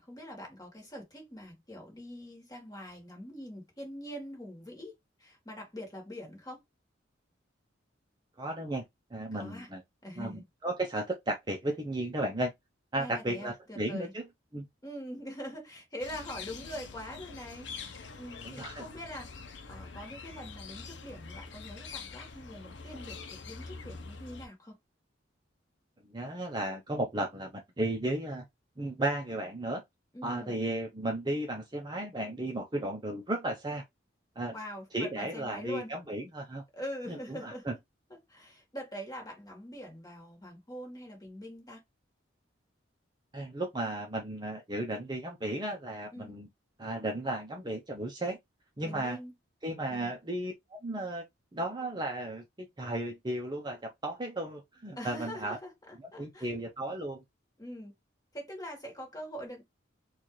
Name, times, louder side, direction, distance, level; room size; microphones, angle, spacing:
voice 1, 0.0-4.9 5.2-6.6 9.3-9.7 10.0-10.4 13.0-14.1 14.8-17.7 18.2-19.3 19.7-24.8 30.1-30.6 34.5-35.9 36.7-37.7 38.3-41.8 46.1-46.4 48.8-49.3 49.9-50.1 54.9-56.5 57.6-57.9 58.3-59.6, equal, 20° left, 1.5 m, -43 dB
voice 2, 8.4-8.8 9.1-9.8 10.2-12.5 12.9-14.3 14.5-14.7 18.4-18.9 26.1-28.4 28.8-29.8 30.2-33.8 34.4-34.5 34.9-36.6 37.1-37.7 43.3-46.5 46.8-48.4 48.8-49.2 49.6-51.2 51.5-55.6 56.2-57.2, right 1 dB, 25° right, 0.7 m, -34 dB
sound 1, 16.0-24.5, left 5 dB, 70° left, 0.7 m, -45 dB
4.1 x 2.5 x 3.0 m
head